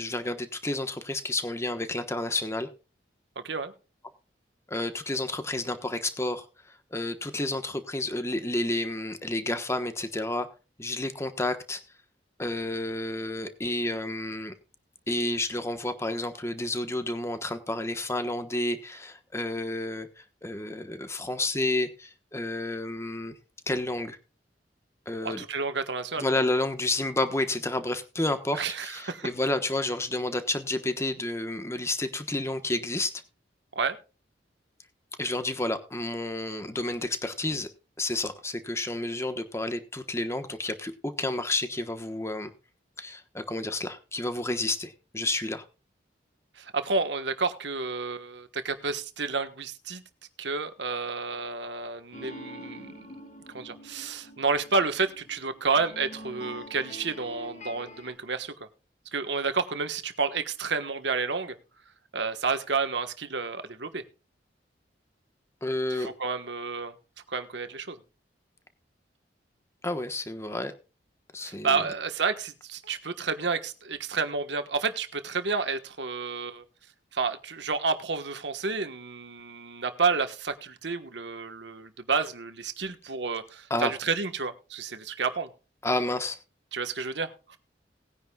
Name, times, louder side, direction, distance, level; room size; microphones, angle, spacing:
voice 1, 0.0-2.7 4.7-6.4 6.9-10.5 10.8-11.8 12.4-14.5 15.1-20.1 20.4-23.4 23.7-24.2 25.1-25.4 26.2-33.1 35.2-37.7 38.0-42.5 43.0-45.6 65.6-66.1 69.8-70.7 71.3-71.8 83.7-83.9 85.8-86.4, left 2 dB, 15° left, 1.2 m, -30 dB
voice 2, 3.3-3.7 25.2-26.3 28.5-29.3 33.7-34.0 46.5-50.0 50.4-53.1 53.5-58.7 59.1-61.6 62.1-64.0 65.9-66.9 67.3-68.0 71.4-76.6 77.1-85.5 86.7-87.6, right 4 dB, 70° right, 1.3 m, -30 dB
sound 1, 52.1-58.1, left 1 dB, 40° left, 1.7 m, -45 dB
19.5 x 10.0 x 2.3 m
head